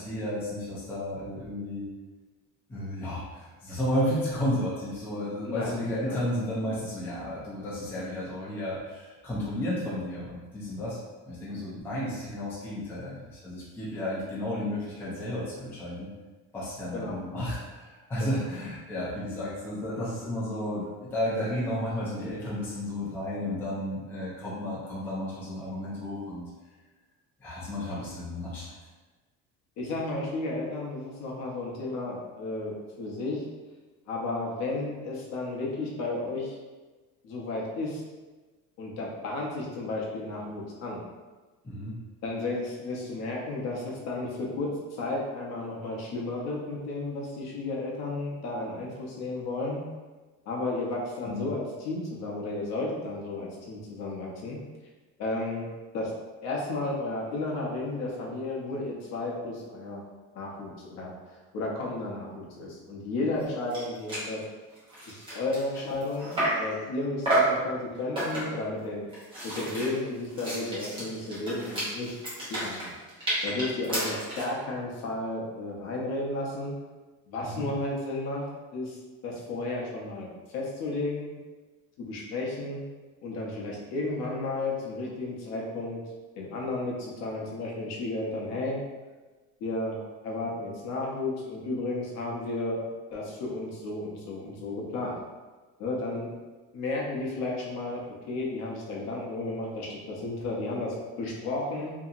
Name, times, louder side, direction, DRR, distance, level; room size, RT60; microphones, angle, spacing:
voice 1, 0.0-1.9 2.7-11.0 11.2-16.1 16.5-26.4 27.4-28.7 41.6-42.0 51.3-51.5 77.4-77.6, left 1 dB, 5° left, -8 dB, 0.4 m, -32 dB
voice 2, 5.4-5.7 6.0-6.2 16.9-17.2 18.2-18.4 29.8-33.4 34.1-36.6 37.2-38.0 38.8-41.0 42.2-49.8 50.5-54.6 55.2-55.7 55.9-56.1 56.4-60.0 60.3-61.1 61.5-64.4 65.1-69.0 69.4-72.2 72.5-72.9 73.4-76.7 77.3-78.4 78.7-79.0 79.2-81.3 82.0-82.8 83.2-86.0 86.4-88.8 89.6-90.0 90.2-92.8 93.1-95.2 95.8-96.3 96.7-101.9, left 2 dB, 50° left, -3 dB, 0.7 m, -33 dB
sound 1, 63.4-63.5 63.7-63.8 64.1-64.3 64.8-66.7 67.3-67.6 68.2-68.6 69.1-74.5, right 1 dB, 15° right, 0.9 m, -31 dB
2.7 x 2.7 x 2.4 m, 1.3 s
cardioid pair, 180°, 34 cm